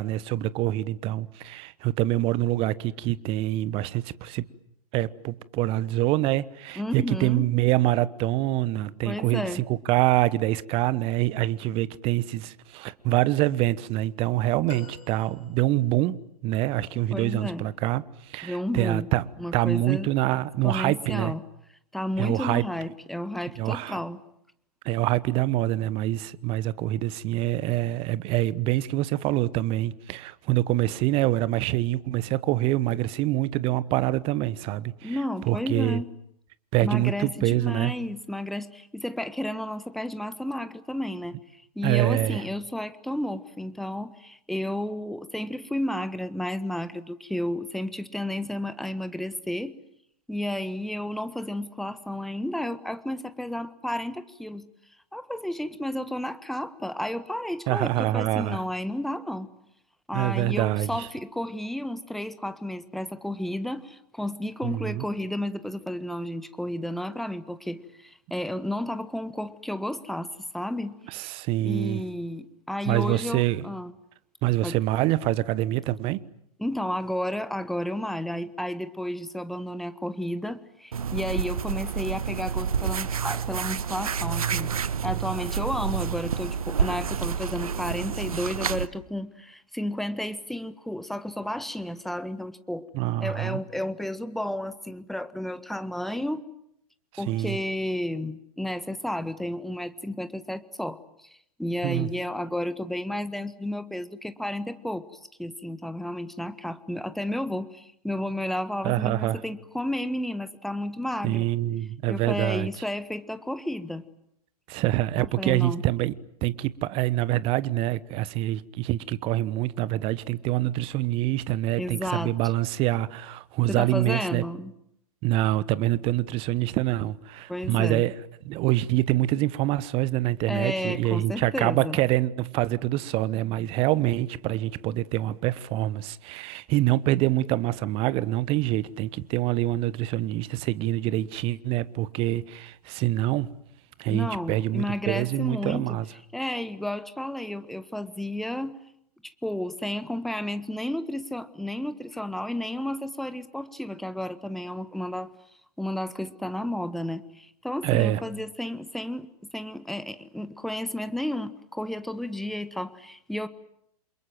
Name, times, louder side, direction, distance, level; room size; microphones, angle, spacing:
voice 1, 0.0-4.5 4.9-19.2 19.5-21.3 22.2-22.6 23.6-24.0 24.8-35.2 35.5-36.0 36.7-37.9 41.8-42.4 57.7-58.6 60.1-61.1 64.6-65.1 71.1-72.0 72.9-73.6 74.4-76.2 92.9-93.6 97.1-97.6 101.8-102.1 108.8-109.4 111.2-112.7 114.7-116.1 116.4-124.4 125.2-128.1 128.4-143.5 144.0-146.1 157.8-158.2, right 15 dB, 30° right, 1.1 m, -25 dB
voice 2, 6.8-7.5 9.0-9.6 17.1-17.7 18.4-19.1 19.4-20.1 20.6-21.4 21.9-24.2 35.0-36.1 36.8-41.4 41.7-49.7 50.3-54.7 55.1-59.5 60.1-71.3 71.6-73.9 74.6-74.8 76.6-84.7 85.0-92.9 93.2-96.4 97.2-111.5 112.1-114.0 115.2-115.8 121.8-122.3 123.7-124.7 127.5-128.0 130.5-132.0 144.1-146.0 146.3-148.8 149.4-155.3 155.8-159.3 159.5-163.5, left 1 dB, ahead, 1.5 m, -32 dB
sound 1, 14.7-16.1 16.8-16.9, left 8 dB, 30° left, 6.7 m, -47 dB
sound 2, 80.9-88.9, right 7 dB, 65° right, 1.3 m, -29 dB
28.0 x 27.5 x 7.6 m
figure-of-eight pair, 110°, 19 cm